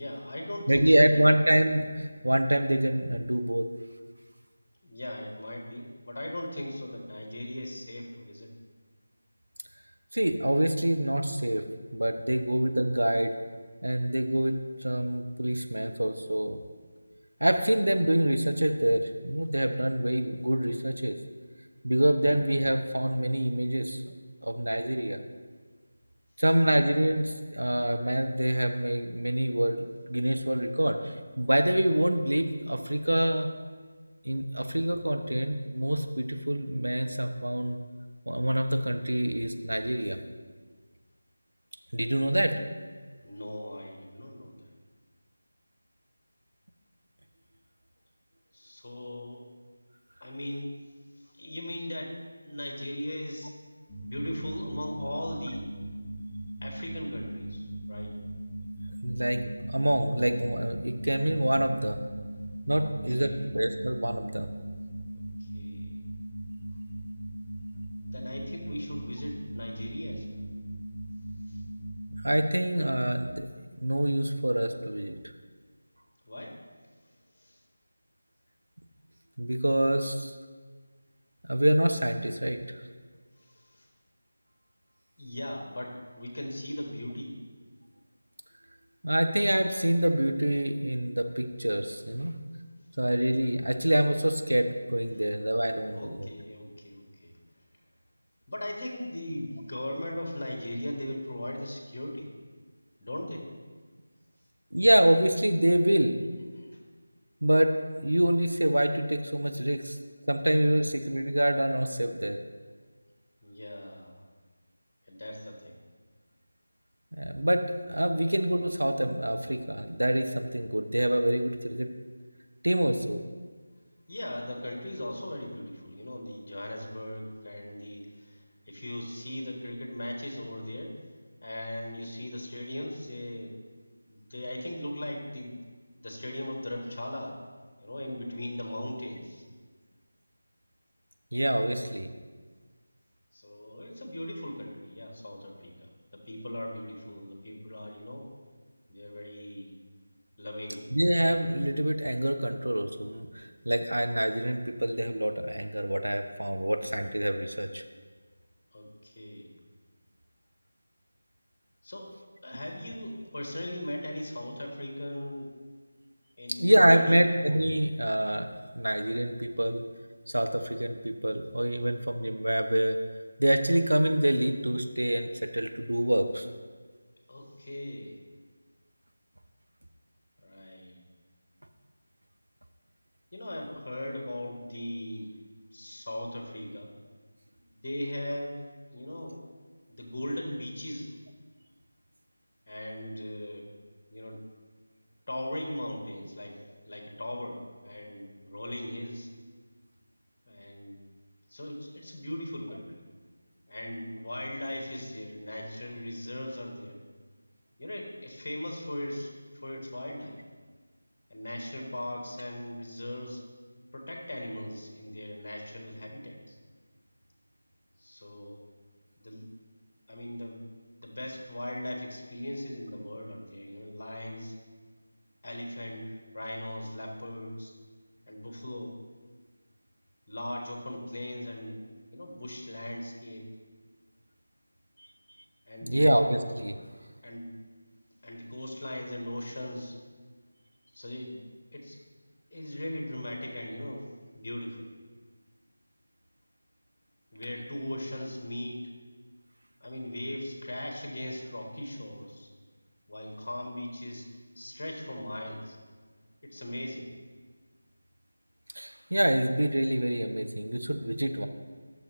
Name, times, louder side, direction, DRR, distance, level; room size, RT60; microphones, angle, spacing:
voice 1, 0.0-1.2 4.8-8.5 43.2-44.7 48.5-49.5 50.2-50.7 51.1-53.5 54.0-55.7 56.6-58.2 62.7-62.9 63.2-63.5 65.1-65.9 68.1-70.4 71.5-71.6 76.3-76.6 77.4-77.6 83.4-83.9 85.2-87.4 95.9-97.4 98.5-102.3 103.0-103.5 106.5-106.8 113.4-114.1 115.0-115.8 124.1-131.0 131.4-133.6 134.0-135.6 135.9-137.4 137.8-139.4 143.3-148.3 148.9-149.8 150.4-150.9 158.7-159.5 161.8-162.1 162.4-165.5 166.4-167.2 177.3-178.2 180.4-181.0 183.3-185.3 185.7-186.9 187.6-188.6 188.9-189.4 189.9-191.2 192.7-193.7 194.1-194.5 195.3-199.3 200.4-201.0 201.5-203.0 203.7-207.0 207.8-209.3 209.6-210.4 211.3-213.4 213.9-216.6 218.0-218.6 219.2-219.5 220.1-220.6 221.0-224.6 225.4-227.7 228.3-229.0 230.3-231.8 232.1-233.5 235.6-236.0 237.2-237.6 238.2-239.9 240.9-241.4 241.7-242.0 242.5-244.9 247.3-248.8 249.8-252.5 253.1-254.3 254.5-255.8 256.4-257.1, left 1 dB, 35° left, 1 dB, 1.5 m, -39 dB
voice 2, 0.7-3.7 10.1-11.6 11.9-13.3 13.8-16.6 17.4-21.2 21.8-24.1 24.4-25.2 26.4-33.5 34.2-37.8 38.3-40.2 41.9-42.5 59.0-59.4 59.7-62.0 62.7-64.5 72.2-73.5 73.8-75.2 79.4-80.3 81.4-82.6 89.0-92.4 93.0-96.3 104.7-106.2 107.4-107.8 108.0-110.0 110.3-112.4 117.1-121.9 122.6-123.2 141.3-142.1 150.9-157.8 166.6-168.5 168.7-169.8 170.3-173.0 173.4-176.5 235.8-236.7 258.8-261.5, right 1 dB, 70° right, 6 dB, 0.7 m, -26 dB
sound 1, 53.9-72.3, right 1 dB, 5° left, 1.3 m, -39 dB
12.0 x 6.6 x 3.1 m, 1.5 s
figure-of-eight pair, 165°, 0 cm